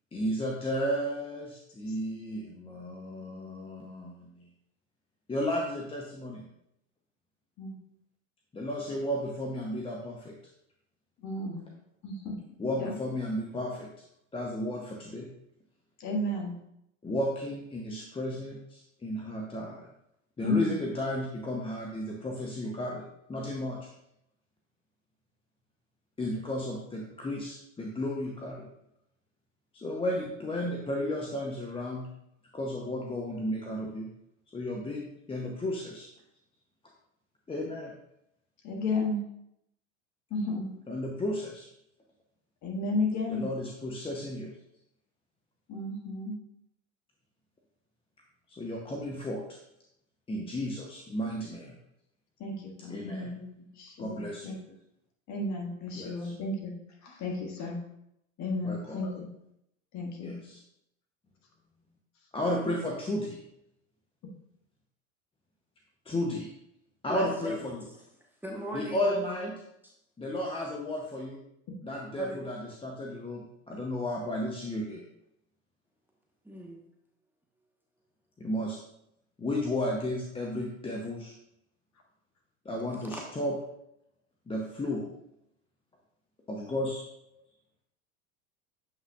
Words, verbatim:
is a testimony. Your life is a testimony. Mm. The Lord said, walk before me and be thou perfect. Mm. Walk yeah. before me and be perfect. That's the word for today. Amen. Walking in His presence in hard time. The mm. reason the times become hard is the prophecy you carry. Nothing much. It's because of the grace, the glory you carry. So when, it, when the perilous times are around, because of what God wants to make out of you, so you're big, you're in the process. Amen. Again. Mm-hmm. You're in the process. Amen again. The Lord is processing you. Mm-hmm. So you're coming forth in Jesus' mighty name. Thank you. Amen. God bless you. Amen. Bless yes. you. Thank you. Thank you, sir. Amen. Welcome. Thank you. Thank you. Yes. I want to pray for Trudy. Trudy. I want to pray for you. Good morning. The all night, the Lord has a word for you. That devil that distracted the room, I don't know why, but I didn't see you again. Mm. You must wage war against every devil that want to stop the flow of God's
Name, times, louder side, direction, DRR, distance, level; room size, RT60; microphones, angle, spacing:
voice 1, 0.1-4.3 5.3-6.4 8.5-10.3 12.6-13.9 14.3-15.3 17.0-19.9 20.4-23.0 23.3-23.8 26.2-28.6 29.7-32.1 32.5-34.1 34.5-36.1 37.5-37.9 40.9-41.7 43.3-44.5 48.5-49.6 50.3-51.7 52.9-53.3 54.0-54.5 56.0-56.3 58.6-59.0 60.2-60.6 62.3-63.4 66.1-66.5 67.0-67.8 68.7-69.5 70.2-71.4 71.8-75.0 78.4-78.8 79.4-81.3 82.6-83.5 84.5-85.1 86.5-87.0, left 1 dB, 15° left, -1 dB, 0.7 m, -33 dB
voice 2, 11.2-11.7 12.0-12.4 12.7-12.9 16.0-16.5 20.4-20.8 38.6-39.2 40.3-40.7 42.6-43.5 45.7-46.4 52.4-54.5 55.3-56.7 57.0-57.8 58.4-59.3 59.9-60.3, left 2 dB, 45° left, 0 dB, 1.7 m, -33 dB
voice 3, 67.1-67.6 68.4-69.5 72.2-72.5 76.4-76.8 83.0-83.2, right 1 dB, 5° right, -2 dB, 1.0 m, -39 dB
7.5 x 5.6 x 2.4 m, 0.79 s
hypercardioid pair, 80°, 41 cm